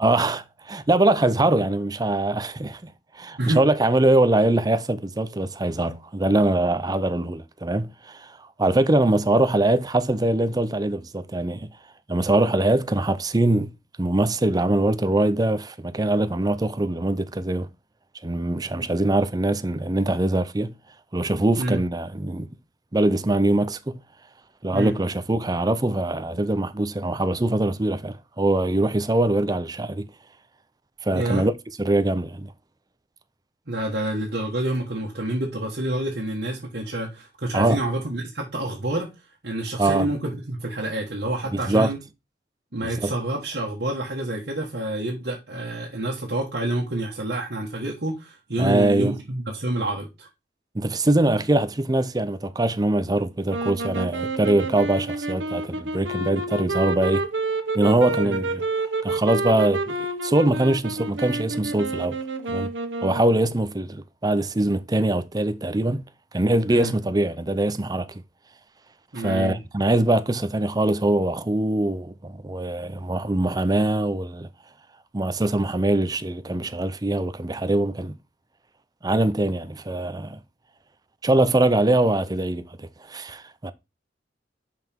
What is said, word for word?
اه لا بقول لك هيظهروا يعني مش ه... مش هقول لك هيعملوا ايه ولا ايه اللي هيحصل بالظبط، بس هيظهروا، ده اللي انا هقدر اقوله لك. تمام. وعلى فكره لما صوروا حلقات حصل زي اللي انت قلت عليه ده بالظبط يعني. لما صوروا حلقات كانوا حابسين الممثل اللي عمل والتر وايت ده في مكان، قال لك ممنوع تخرج لمده كذا يوم، عشان مش مش عايزين نعرف الناس ان, إن انت هتظهر فيها. ولو شافوه في امم. كان بلد اسمها نيو مكسيكو، لو قال لك امم. لو شافوك هيعرفوا فهتفضل محبوس هنا. وحبسوه فتره طويله فعلا، هو يروح يصور ويرجع للشقه دي، فكان الموضوع يا فيه سريه جامده يعني. ده ده للدرجه دي هم كانوا مهتمين بالتفاصيل لدرجه ان الناس ما كانش ما كانش عايزين اه يعرفوا الناس حتى اخبار ان الشخصيه دي اه ممكن تطلع في الحلقات، اللي هو حتى عشان بالظبط. ما بالظبط. يتسربش اخبار لحاجه زي كده، فيبدا آه، الناس تتوقع ايه اللي ممكن يحصل. لا احنا هنفاجئكم يوم ال- يوم ايوه. نفسه، يوم العرض. انت في السيزون الاخير هتشوف ناس يعني ما توقعش ان هم يظهروا في بيتر كورس، يعني ابتدوا يركبوا بقى شخصيات بتاعت البريكنج باد، ابتدوا يظهروا بقى ايه. لان هو كان كان خلاص بقى. سول ما كانش سول، ما كانش اسمه سول في الاول. تمام. هو حاول اسمه في ال- بعد السيزون الثاني او الثالث تقريبا، كان ليه اسم امم. طبيعي يعني، ده ده اسم حركي. امم. فكان عايز بقى قصة تانية خالص، هو واخوه والمحاماة والمؤسسة المحامية اللي ش- اللي كان بيشغال فيها واللي كان بيحاربهم، كان عالم تاني يعني. ف ان شاء الله اتفرج عليها وهتدعي لي بعد كده.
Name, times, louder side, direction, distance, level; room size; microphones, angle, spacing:
voice 1, 0.0-11.7 12.1-13.7 14.0-17.7 18.2-20.7 21.1-22.5 22.9-24.0 24.6-30.1 31.0-31.5 31.8-32.5 37.5-37.8 39.8-40.1 41.5-41.9 42.8-43.1 48.6-49.1 50.7-57.3 57.7-58.6 59.0-62.2 62.5-62.7 63.0-66.0 66.3-68.2 69.2-74.5 75.1-78.1 79.0-80.4 81.2-83.7, right 1 dB, 20° right, 0.6 m, -23 dB
voice 2, 31.1-31.5 33.7-39.1 39.4-42.0 42.7-50.3 58.2-58.4 66.7-66.9 69.1-69.6, right 1 dB, 60° right, 1.6 m, -28 dB
sound 1, 53.5-63.4, right 2 dB, 85° right, 1.3 m, -29 dB
5.7 x 5.7 x 4.5 m
head